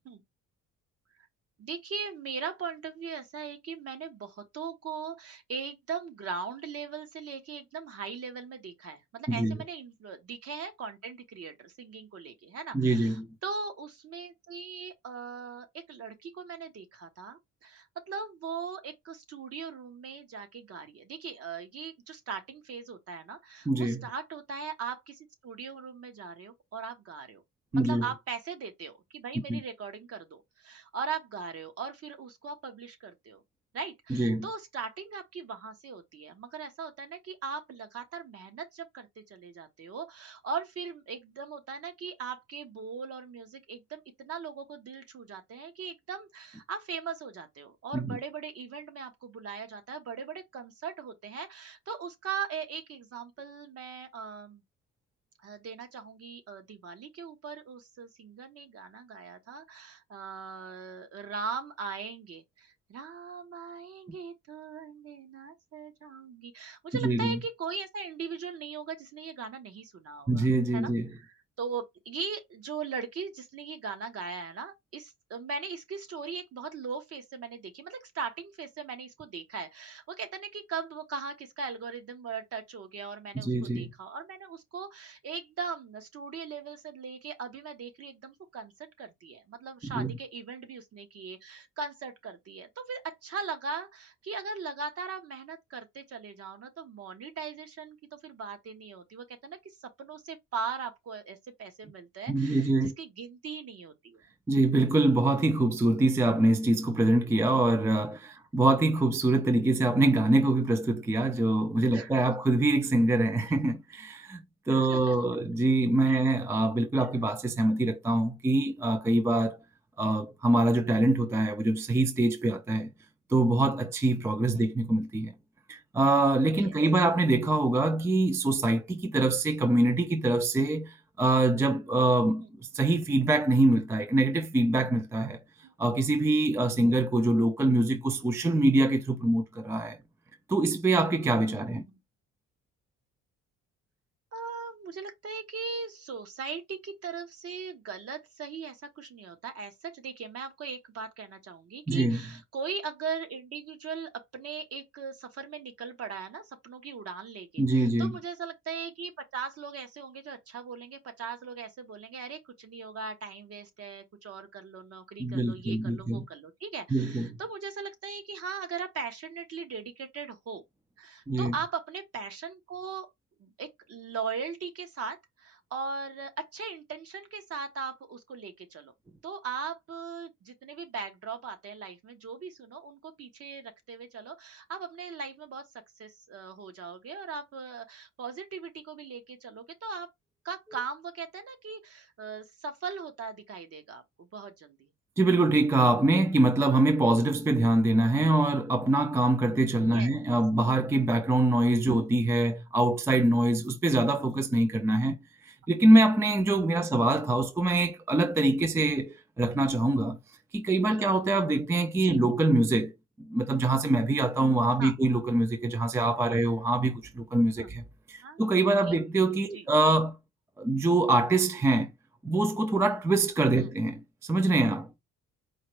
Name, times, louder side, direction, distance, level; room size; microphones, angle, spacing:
voice 1, 1.6-27.4 27.7-33.4 33.7-54.6 55.4-104.2 111.9-112.3 113.5-113.6 114.7-115.2 116.1-116.2 124.5-124.7 126.6-126.8 132.4-132.5 135.6-135.7 136.7-136.9 141.5-141.8 144.3-170.6 171.0-173.1 173.4-178.9 179.2-185.7 186.0-190.1 190.4-194.9 199.9-200.2 206.8-206.9 210.9-211.0 212.0-212.2 214.8-214.9 216.3-216.4 217.6-217.7 218.2-218.5 218.9-219.0 219.5-219.7 223.6-223.7, right 5 dB, 45° right, 1.2 m, -39 dB
voice 2, 12.7-13.3 23.7-24.1 27.7-28.0 29.5-29.6 34.1-34.5 47.9-48.2 66.9-67.4 70.3-71.1 83.3-83.9 89.8-90.1 102.3-102.9 104.5-119.6 120.0-122.9 123.3-125.3 125.7-132.5 132.7-135.4 135.8-140.0 140.5-141.8 151.9-152.2 157.6-158.2 165.2-166.2 166.9-167.4 171.3-171.5 195.2-205.2 205.4-210.2 210.5-212.9 213.2-220.2 220.6-221.9 222.2-224.9, right 2 dB, 10° right, 0.4 m, -25 dB
4.6 x 2.1 x 4.7 m
cardioid pair, 150°, 32 cm